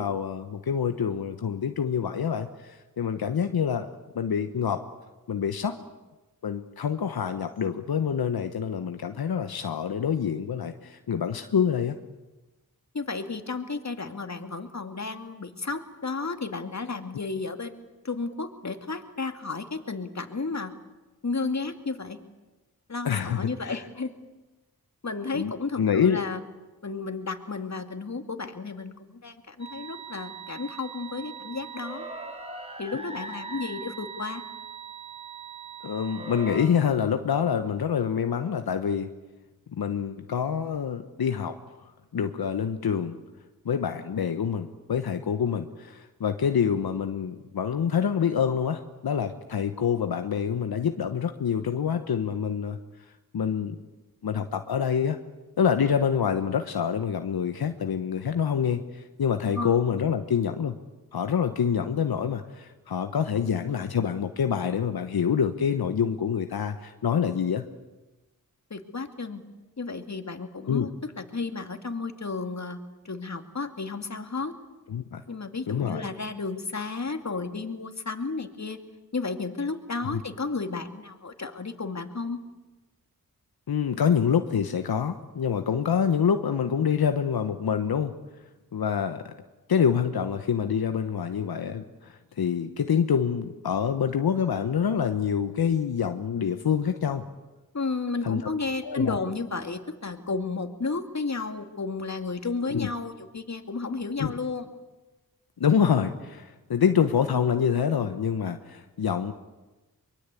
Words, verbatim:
vào, ờ, một cái môi trường mà thuần tiếng Trung như vậy á bạn, thì mình cảm giác như là mình bị ngợp, mình bị sốc, mình không có hòa nhập được với mô nơi này cho nên là mình cảm thấy rất là sợ để đối diện với lại người bản xứ ở đây á. Như vậy thì trong cái giai đoạn mà bạn vẫn còn đang bị sốc đó thì bạn đã làm gì ở bên Trung Quốc để thoát ra khỏi cái tình cảnh mà ngơ ngác như vậy, lo sợ như vậy? Mình thấy cũng thực Nghĩ sự là mình mình đặt mình vào tình huống của bạn thì mình cũng đang cảm thấy rất là cảm thông với cái cảm giác đó. Thì lúc đó bạn làm cái gì để vượt qua? Ờ, mình nghĩ nha là lúc đó là mình rất là may mắn là tại vì mình có đi học, được, ờ, lên trường với bạn bè của mình, với thầy cô của mình. Và cái điều mà mình vẫn thấy rất là biết ơn luôn á, đó là thầy cô và bạn bè của mình đã giúp đỡ mình rất nhiều trong cái quá trình mà mình, ờ, mình mình học tập ở đây á. Tức là đi ra bên ngoài thì mình rất sợ để mình gặp người khác tại vì người khác nói hông nghe, nhưng mà thầy Ờ. cô của mình rất là kiên nhẫn luôn. Họ rất là kiên nhẫn tới nỗi mà họ có thể giảng lại cho bạn một cái bài để mà bạn hiểu được cái nội dung của người ta nói là gì á. Tuyệt quá chừng! Như vậy thì bạn cũng Ừm, tức là khi mà ở trong môi trường, ờ, trường học á thì hông sao hết, đúng vậy, nhưng mà ví dụ đúng như rồi. là ra đường xá rồi đi mua sắm này kia, như vậy những cái lúc đó Ừm. thì có người bạn nào hỗ trợ đi cùng bạn hông? Ừm, có những lúc thì sẽ có, nhưng mà cũng có những lúc, ơ, mình cũng đi ra bên ngoài một mình, đúng hông? Và cái điều quan trọng là khi mà đi ra bên ngoài như vậy á, thì cái tiếng Trung ở bên Trung Quốc á bạn, nó rất là nhiều cái giọng địa phương khác nhau, Ừm, mình thành cũng có thử nghe tin đồn như vậy, tức là cùng một nước với nhau, cùng là người Trung với ừm, nhau, nhiều khi nghe cũng hổng hiểu nhau ừm, luôn. đúng rồi, thì tiếng Trung phổ thông là như thế thôi, nhưng mà giọng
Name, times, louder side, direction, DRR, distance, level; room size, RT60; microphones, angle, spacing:
voice 1, 0.0-3.9 4.1-4.8 5.3-5.8 6.4-12.0 23.0-23.8 25.3-26.2 35.8-39.1 39.8-43.2 43.6-52.8 53.3-53.8 54.2-55.2 55.6-60.7 61.1-67.6 70.7-70.9 74.9-75.2 75.7-76.0 80.1-80.2 83.7-88.1 88.7-89.3 89.7-97.2 98.2-98.4 98.8-99.2 102.7-102.9 104.2-104.4 105.6-109.3, left 7 dB, 85° left, 8 dB, 1.1 m, -26 dB
voice 2, 12.9-20.7 21.2-22.2 22.9-24.1 25.0-26.4 26.8-32.1 32.8-34.4 59.5-59.8 68.7-69.4 69.8-70.9 71.2-72.8 73.0-74.5 75.3-78.8 79.1-82.4 97.7-104.7, left 4 dB, 50° left, 7 dB, 2.4 m, -33 dB
sound 1, 29.6-36.7, right 4 dB, 15° right, 3.7 m, -40 dB
23.5 x 22.5 x 8.4 m, 1.1 s
cardioid pair, 45°, 36 cm